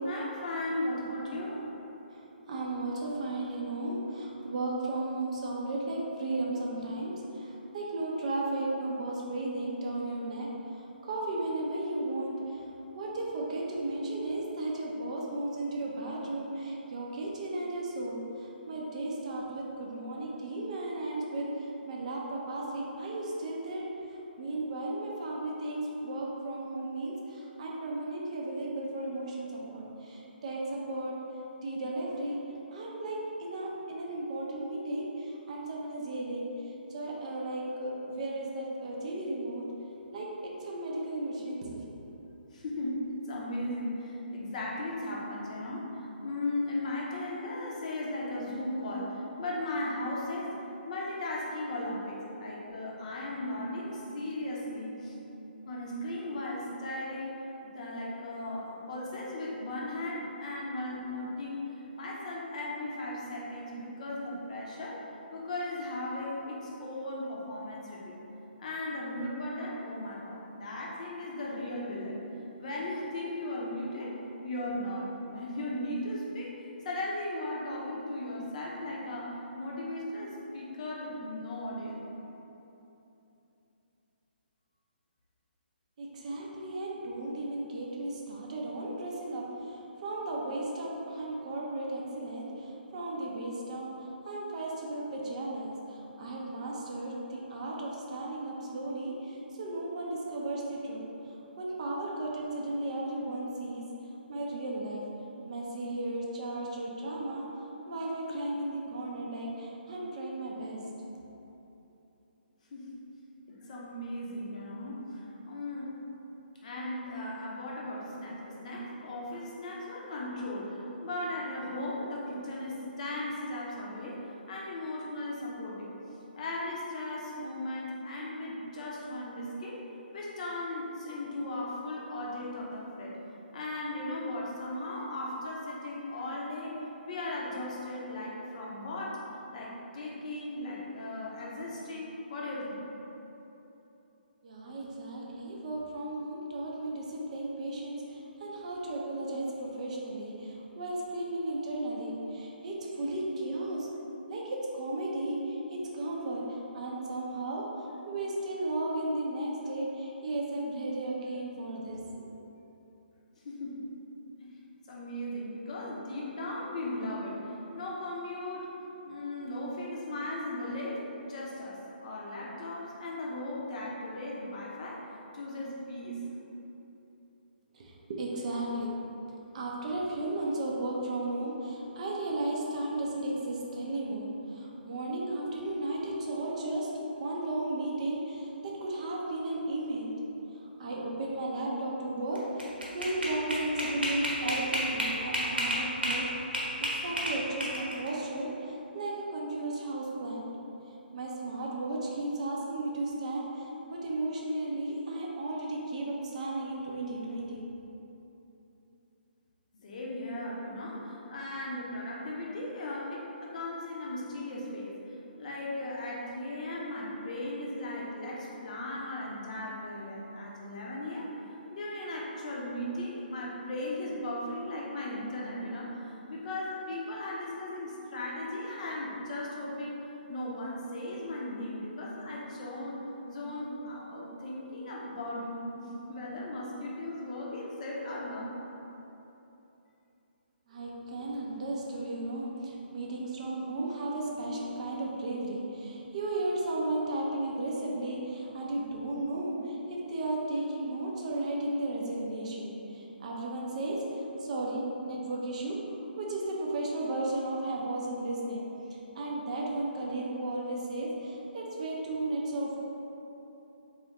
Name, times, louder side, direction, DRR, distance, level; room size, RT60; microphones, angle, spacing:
voice 1, 0.0-1.6 7.6-7.8 42.5-50.5 50.9-55.1 55.7-65.0 65.3-68.2 68.6-72.2 72.6-74.2 74.4-82.0 112.7-113.0 113.5-115.9 116.6-124.2 124.5-125.9 126.4-129.8 130.1-133.2 133.5-136.8 137.0-139.2 139.5-142.8 163.4-163.8 164.4-164.5 164.9-168.7 169.0-175.0 175.3-176.2 209.8-221.3 221.7-238.5, left 1 dB, 40° left, -4 dB, 0.6 m, -37 dB
voice 2, 2.5-12.6 12.9-23.9 24.4-31.1 31.6-32.4 32.7-36.5 36.9-39.6 40.1-41.9 86.0-101.0 101.6-103.8 104.3-105.0 105.5-107.5 107.9-110.8 144.4-153.9 154.3-162.3 177.7-178.9 179.5-186.9 187.2-190.1 190.5-196.7 197.0-200.5 201.1-207.7 240.7-258.6 258.9-262.8, right 2 dB, 40° right, -3 dB, 0.5 m, -34 dB
sound 1, 192.4-196.2 196.5-198.1, equal, 70° right, 0.9 m, -30 dB
3.6 x 3.2 x 2.9 m, 3.0 s
figure-of-eight pair, 135°, 6 cm